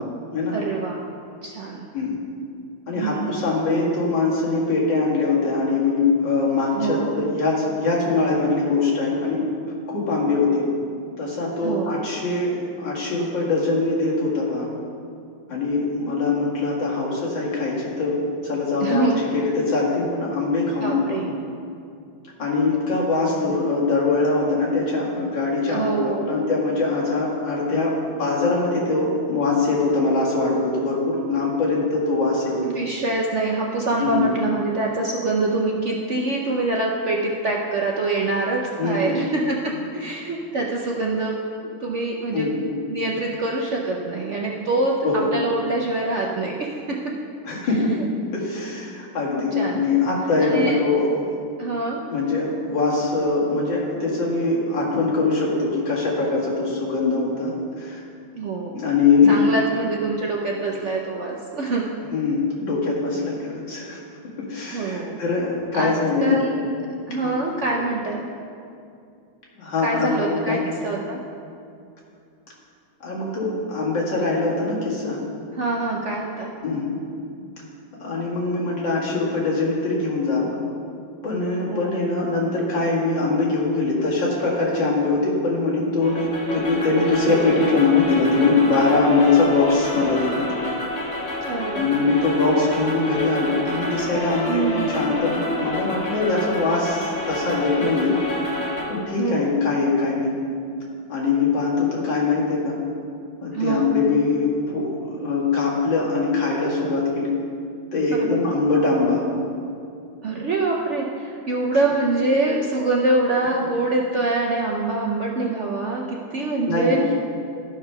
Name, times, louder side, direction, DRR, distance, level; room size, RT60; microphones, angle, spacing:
voice 1, 0.5-1.0 1.4-1.8 2.9-3.3 6.7-7.1 11.6-11.9 18.8-19.2 20.8-21.3 25.7-26.3 32.6-42.5 42.9-47.0 49.3-49.8 50.4-50.8 51.6-52.0 58.3-58.7 59.3-61.8 64.7-65.2 65.7-66.5 66.8-68.2 69.8-70.6 70.8-71.2 75.5-76.5 81.7-82.0 91.4-92.1 94.5-94.9 99.2-99.5 103.5-103.9 108.1-108.4 110.2-117.0, right 2 dB, 65° right, -1 dB, 0.7 m, -25 dB
voice 2, 2.9-9.4 9.9-10.6 11.2-14.7 15.5-21.2 22.4-32.7 34.0-34.3 38.8-39.1 42.3-42.5 45.0-45.3 47.4-47.9 48.3-51.4 52.1-58.0 58.7-59.4 62.1-64.0 64.5-66.7 67.2-67.4 67.7-67.8 69.6-70.6 73.0-75.2 76.6-76.9 78.0-80.6 81.2-90.4 91.7-98.2 98.9-100.3 101.1-102.8 103.4-107.3 107.9-109.2 116.7-117.0, left 3 dB, 70° left, -5 dB, 2.6 m, -22 dB
sound 1, 86.0-98.9, left 1 dB, 40° left, 1.7 m, -29 dB
12.5 x 4.7 x 5.7 m, 2.4 s
omnidirectional pair, 2.1 m